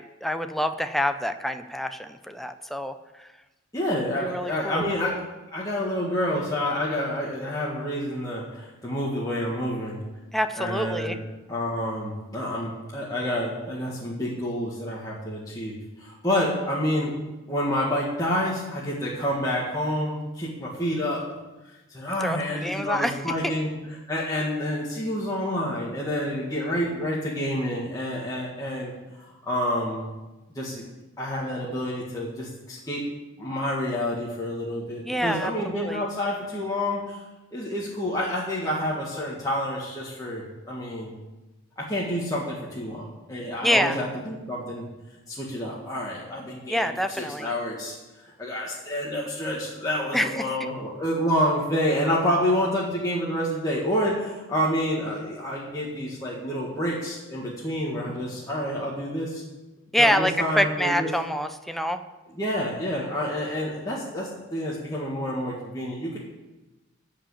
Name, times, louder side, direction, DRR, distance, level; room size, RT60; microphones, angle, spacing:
voice 1, 0.0-3.3 4.2-4.9 10.3-11.2 22.2-23.2 23.4-23.5 35.0-36.0 43.6-44.0 46.7-47.5 50.1-50.4 59.9-62.0, equal, ahead, 8 dB, 0.5 m, -26 dB
voice 2, 3.7-5.2 5.5-10.0 10.6-11.2 11.5-17.2 17.5-21.2 21.6-23.8 24.1-28.9 29.2-30.1 30.5-30.9 31.2-33.0 33.4-37.2 37.5-41.1 41.8-44.8 45.3-59.4 60.0-61.1 62.3-66.2, equal, 15° left, -6 dB, 1.8 m, -28 dB
14.5 x 5.2 x 8.5 m, 1.1 s
head